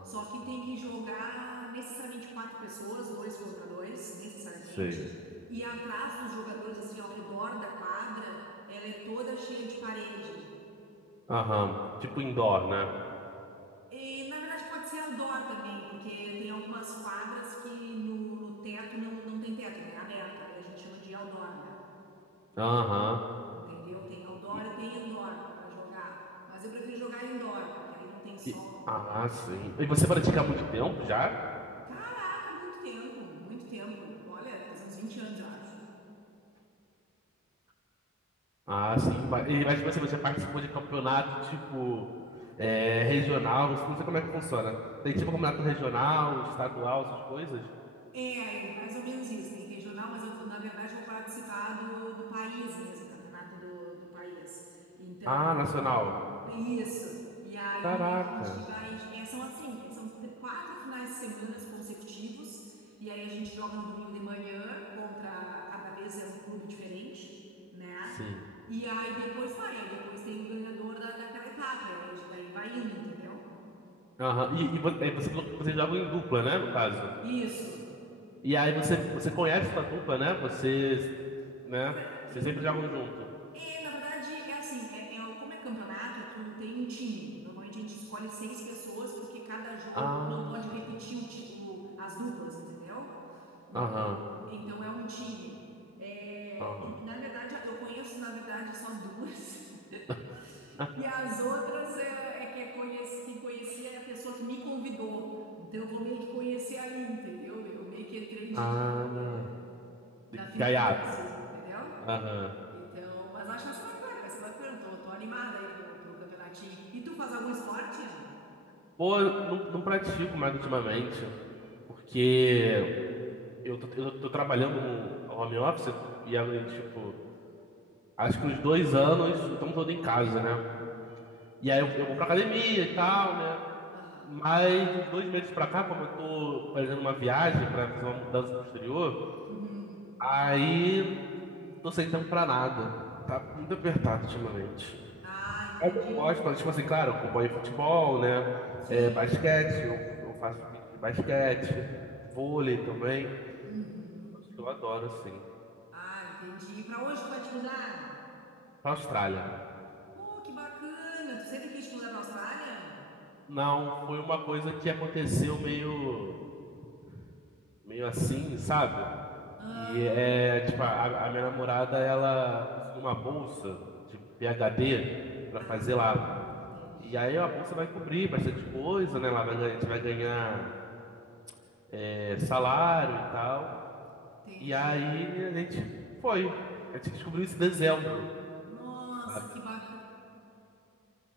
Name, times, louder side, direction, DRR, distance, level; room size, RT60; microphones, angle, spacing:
voice 1, 0.0-5.1 5.5-10.5 13.9-21.8 23.5-29.4 31.9-35.8 48.1-67.3 67.7-68.2 68.7-73.5 77.2-77.9 81.9-82.8 83.5-95.6 96.0-109.6 110.3-112.0 112.7-118.3 131.6-132.1 133.9-134.3 139.5-140.0 143.5-143.9 145.2-146.4 148.8-149.2 153.7-154.4 155.9-158.1 160.1-163.0 169.6-170.1 175.6-177.7 184.4-185.1 188.6-190.0, right 2 dB, 90° right, -2 dB, 3.1 m, -40 dB
voice 2, 4.8-5.1 11.3-11.7 12.0-12.9 22.6-23.2 28.5-28.6 28.9-31.3 38.7-42.0 42.6-44.7 45.0-47.7 55.3-56.1 57.8-58.6 68.2-68.3 74.2-77.1 78.4-81.0 81.6-82.0 82.4-83.3 89.9-90.5 93.7-94.2 96.6-97.0 100.8-100.9 108.5-109.5 110.6-110.9 112.0-112.5 119.0-121.3 121.9-122.9 123.6-125.9 126.2-127.1 128.2-130.6 131.6-133.6 134.3-138.5 138.7-139.1 140.2-141.1 141.8-142.9 143.2-144.9 145.8-148.4 148.9-150.6 150.9-151.8 152.3-153.3 154.6-155.4 158.8-159.4 163.5-166.4 167.1-167.2 167.9-169.1 169.7-172.6 172.9-173.8 174.1-175.0 175.5-176.2 177.0-180.7 181.9-183.7 184.6-185.9 186.2-186.5 186.9-188.2 189.3-189.4, equal, 15° right, 1 dB, 1.3 m, -29 dB
28.5 x 26.0 x 7.5 m, 2.9 s
head